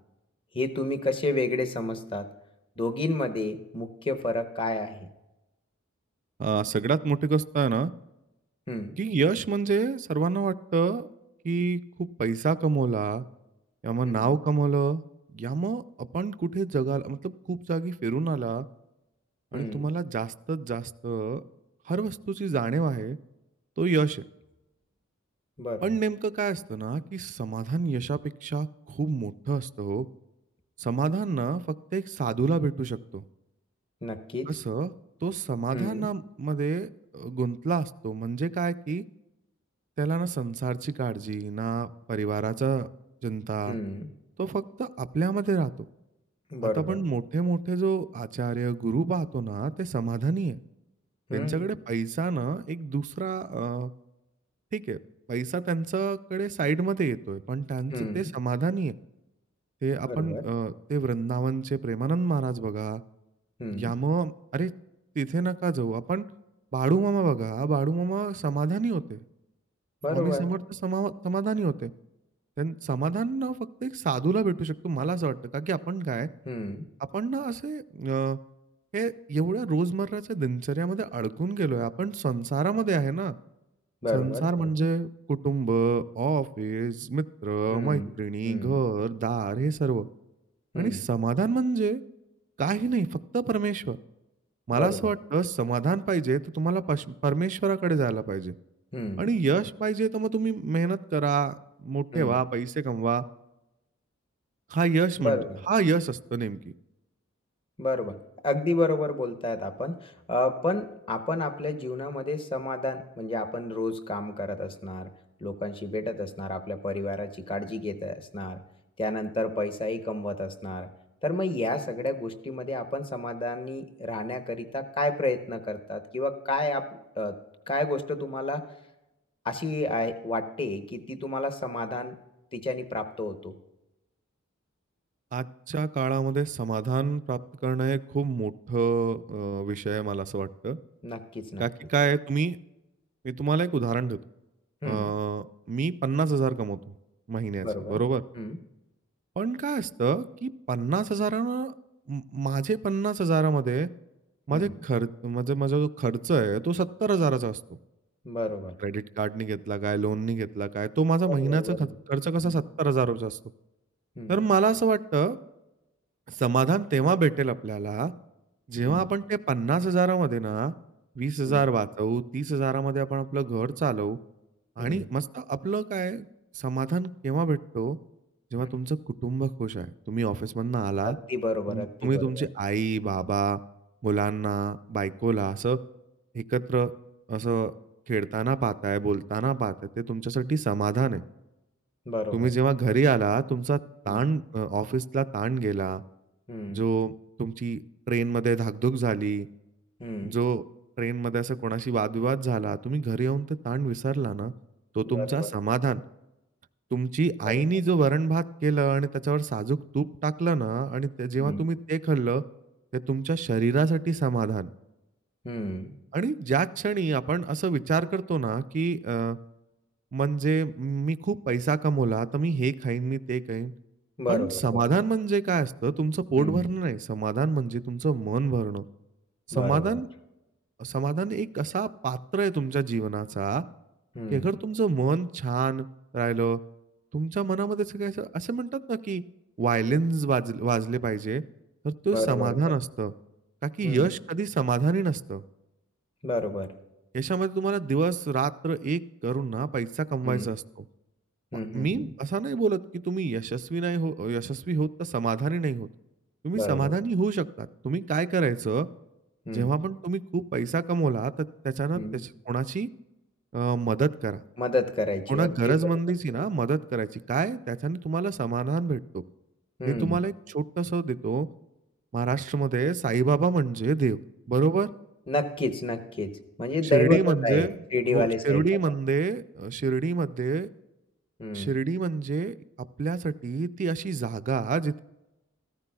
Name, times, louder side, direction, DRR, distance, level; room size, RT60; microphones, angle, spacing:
voice 1, 0.5-2.3 2.8-5.1 8.7-8.9 14.0-14.3 19.5-19.9 25.6-25.9 34.0-34.5 35.7-36.1 43.6-44.1 46.5-47.0 51.3-51.7 57.9-58.3 60.1-60.5 63.6-63.9 70.0-70.5 76.5-76.9 84.0-84.7 87.7-88.2 88.4-88.8 90.7-91.1 94.7-95.0 98.9-99.3 102.1-102.4 105.2-105.6 107.8-108.2 108.4-115.1 115.4-118.6 119.0-120.9 121.2-126.9 127.2-127.4 127.7-128.7 129.4-132.2 132.5-133.6 141.0-141.6 144.8-145.1 147.6-148.0 148.4-148.6 154.5-154.7 158.2-158.7 161.3-161.9 162.4-162.6 164.2-164.4 168.8-169.1 171.4-171.7 174.8-175.1 181.0-182.5 192.1-192.5 194.1-194.2 196.5-196.8 200.0-200.4 205.1-205.5 207.4-207.6 211.4-211.7 215.4-215.9 224.2-224.8 226.4-226.7 229.5-230.0 234.1-234.5 239.9-240.0 242.1-242.7 243.8-244.1 246.2-246.7 250.2-250.5 251.5-252.1 256.5-256.9 259.5-259.7 261.9-262.2 264.6-265.7 266.3-266.4 269.8-270.2 275.3-278.7 281.4-281.8, left 2 dB, 25° left, 8 dB, 0.8 m, -30 dB
voice 2, 6.4-7.9 9.0-11.1 11.4-13.2 13.8-15.0 15.3-18.7 19.5-21.4 21.9-23.2 23.8-24.2 25.8-30.1 30.8-31.6 31.9-33.2 34.5-34.9 35.2-39.0 40.0-42.9 43.2-43.8 44.4-45.7 46.6-50.6 51.3-53.9 54.7-55.0 55.3-58.9 59.8-63.0 63.7-64.7 65.2-66.3 66.7-69.2 70.1-71.9 72.6-73.6 73.8-76.3 77.1-78.4 78.9-83.4 84.1-90.1 90.8-92.0 92.6-94.0 94.7-98.6 99.2-103.2 104.7-106.6 135.3-140.8 141.6-142.6 143.2-144.2 144.8-146.8 147.3-148.2 149.4-151.7 152.1-153.9 154.5-157.8 158.8-163.4 164.3-165.4 166.3-168.1 168.7-170.7 171.2-174.2 174.8-176.3 176.6-178.0 178.5-181.2 181.7-183.6 184.0-185.8 186.3-186.9 187.3-187.7 188.1-191.2 192.3-193.8 194.1-196.0 196.7-197.1 197.4-197.8 198.1-199.5 200.2-200.6 201.0-204.5 204.9-206.0 206.9-212.4 212.9-214.7 216.1-219.4 220.1-223.7 224.3-228.8 229.5-230.1 230.8-233.6 234.3-235.9 236.1-236.6 237.1-239.2 239.6-241.4 241.8-243.1 243.6-245.4 247.1-250.9 251.7-255.9 256.4-258.9 259.5-262.9 263.5-264.4 265.3-269.2 269.8-271.5 272.1-274.2 274.5-274.9 276.9-277.8 278.1-280.7 281.5-282.6 283.0-285.0, right 5 dB, 40° right, 15 dB, 0.3 m, -27 dB
14.5 x 13.5 x 2.3 m, 0.95 s
head